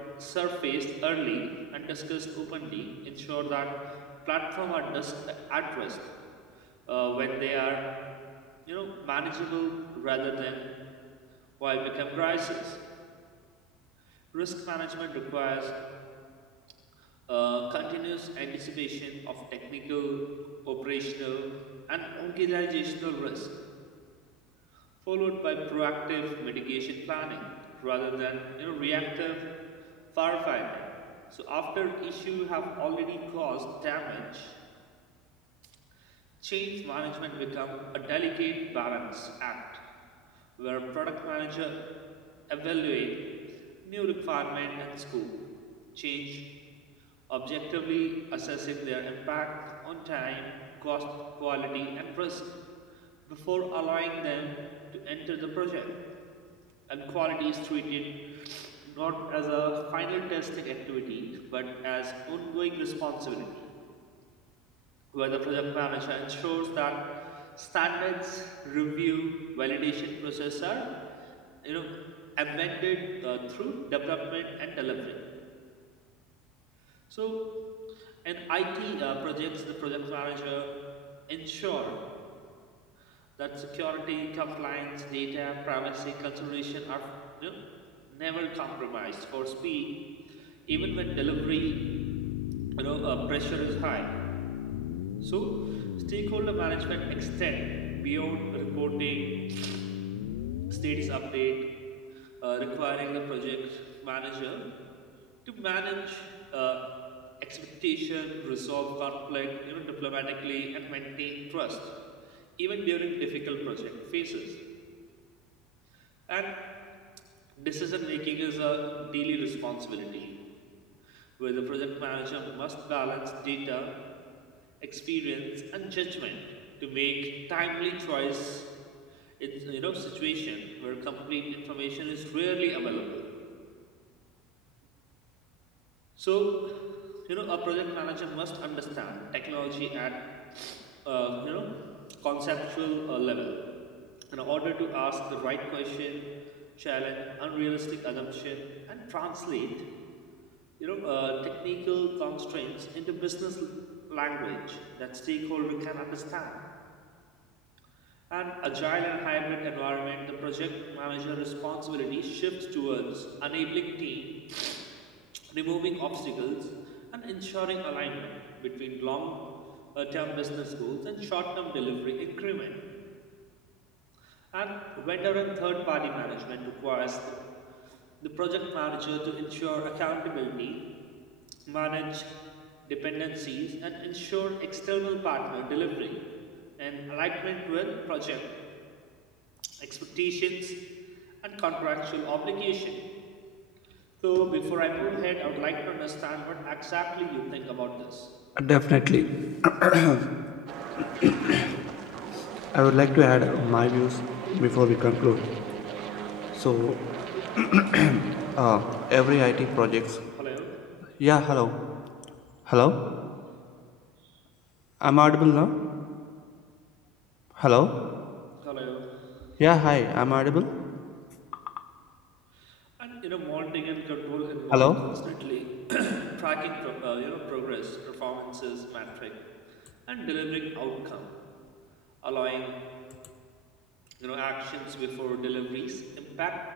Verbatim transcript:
surfaced early and discussed openly ensure that platforms are just at risk uh, when they are, you know, manageable rather than while become crisis. Risk management requires uh, continuous anticipation of technical, operational, and organizational risk, followed by proactive mitigation planning rather than, you know, reactive firefighting. So after issue have already caused damage, change management becomes a delicate balance act where product manager evaluate new requirement and scope, change objectively assessing their impact on time, cost, quality and risk before allowing them to enter the project. And quality is treated not as a final testing activity but as ongoing responsibility, where the project manager ensures that standards, review, validation process are, you know, amended uh, through development and delivery. So in I T uh, projects, the project manager ensure that security, compliance, data, privacy consideration are, you know, never compromised for speed, even when delivery, you know, uh, pressure is high. So stakeholder management extend beyond reporting, status update, uh, requiring the project manager to manage uh, expectation, resolve conflict, you know, diplomatically, and maintain trust even during difficult project phases. And decision making is a daily responsibility where the project manager must balance data, experience and judgment to make timely choice in, you know, situation where complete information is rarely available. So, you know, a project manager must understand technology at uh, you know, conceptual uh, level in order to ask the right question, challenge unrealistic assumption and translate, you know, uh, technical constraints into business language that stakeholder can understand. And agile and hybrid environment, the project manager responsibility shifts towards enabling team, removing obstacles and ensuring alignment between long-term business goals and short-term delivery increment. And vendor and third-party management requires the project manager to ensure accountability, manage dependencies and ensure external partner delivery and alignment with project expectations and contractual obligation. So before I move ahead, I would like to understand what exactly you think about this. Definitely. I would like to add my views before we conclude. So uh, every I T projects. Hello. Yeah, hello. Hello? I'm audible now? Hello? Hello. Yeah, hi, I'm audible? And, you know, monitoring and control involve Hello? constantly tracking pro uh, you know, progress, performances, metric, and delivering outcome, allowing, you know, actions before deliveries impact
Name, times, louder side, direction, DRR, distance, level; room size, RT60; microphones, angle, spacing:
voice 1, 0.2-4.0 4.2-6.0 6.9-7.9 8.7-10.6 11.6-12.8 14.3-15.7 17.3-20.2 20.6-21.5 21.9-23.5 25.1-27.5 27.8-29.5 30.1-30.8 31.3-34.5 36.4-39.6 40.6-41.8 42.5-43.2 43.8-45.3 46.0-46.4 47.3-49.6 49.8-50.5 50.8-51.1 51.4-52.4 53.3-54.6 54.9-55.9 56.9-63.6 65.1-70.9 71.6-71.9 72.4-75.2 77.1-77.5 78.0-80.7 81.3-82.0 83.4-87.1 87.4-87.6 88.1-89.9 90.4-91.7 92.8-94.1 95.2-97.6 97.9-99.8 100.7-101.6 102.1-104.6 105.5-106.8 107.4-111.8 112.3-114.6 116.3-116.5 117.6-120.4 121.1-123.9 124.8-126.4 126.8-128.6 129.4-133.2 136.2-136.8 137.3-140.2 140.5-140.8 141.0-141.7 142.2-143.6 144.3-146.2 146.8-149.7 150.8-153.7 154.1-156.5 158.3-164.8 165.5-168.3 168.6-169.4 169.9-172.7 174.2-177.4 177.9-180.8 181.7-182.3 182.9-186.2 186.8-188.4 189.6-190.7 191.4-193.0 194.2-198.3 210.4-210.7 218.6-219.5 222.6-229.3 230.1-231.3 232.2-232.7 234.2-236.5, right 8 dB, 80° right, 3 dB, 3.3 m, -33 dB
modular noises random, 90.7-101.2, left 12 dB, 85° left, 0.9 m, -35 dB
voice 2, 198.5-199.3 199.6-200.3 201.0-201.8 202.3-202.5 202.7-204.2 204.5-205.5 206.5-207.0 207.6-208.3 208.6-210.2 211.2-211.7 212.7-213.0 215.0-215.8 217.5-217.9 219.6-220.7 221.5-221.9 224.7-225.0, left 11 dB, 60° left, 11 dB, 1.6 m, -22 dB
sound 1, 200.7-210.2, right 8 dB, 60° right, 2.4 m, -37 dB
25.5 x 18.0 x 9.2 m, 2.1 s
supercardioid pair, 95°, 0 cm